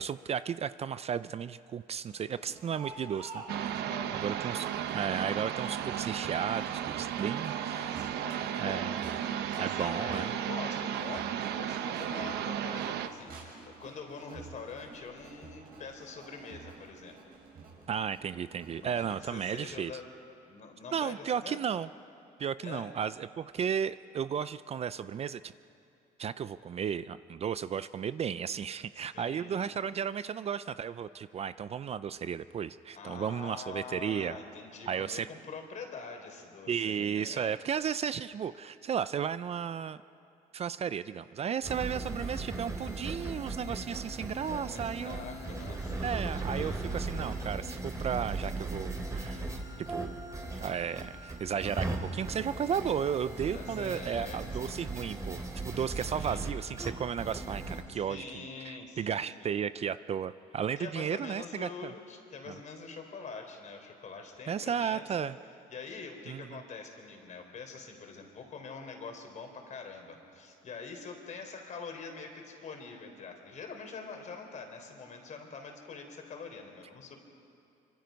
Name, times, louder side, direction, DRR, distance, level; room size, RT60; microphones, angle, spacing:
voice 1, 0.0-3.7 4.1-4.7 4.9-8.0 8.6-8.9 9.6-10.3 17.9-19.9 20.9-21.9 22.4-25.5 26.2-34.4 34.9-35.3 36.7-40.0 40.5-45.2 46.0-49.4 49.8-50.2 50.6-61.9 62.5-62.6 64.5-65.3 66.3-66.6, right 8 dB, 40° right, 14 dB, 0.5 m, -34 dB
Crowd, 2.0-19.8, right 3 dB, 60° right, 5.9 m, -50 dB
sound 1, 3.5-13.1, right 10 dB, 75° right, 1.0 m, -34 dB
voice 2, 3.8-4.3 7.5-9.0 9.4-17.2 18.7-20.1 20.5-21.6 22.6-22.9 29.0-29.6 32.9-37.5 41.7-42.0 44.5-46.8 53.3-54.6 56.1-56.4 57.9-59.5 60.8-65.3 65.7-77.2, left 4 dB, 45° left, 4 dB, 3.7 m, -45 dB
sound 2, 41.6-57.8, right 2 dB, 20° right, 3.3 m, -38 dB
25.5 x 25.0 x 5.3 m, 2.6 s
cardioid pair, 110°, 17 cm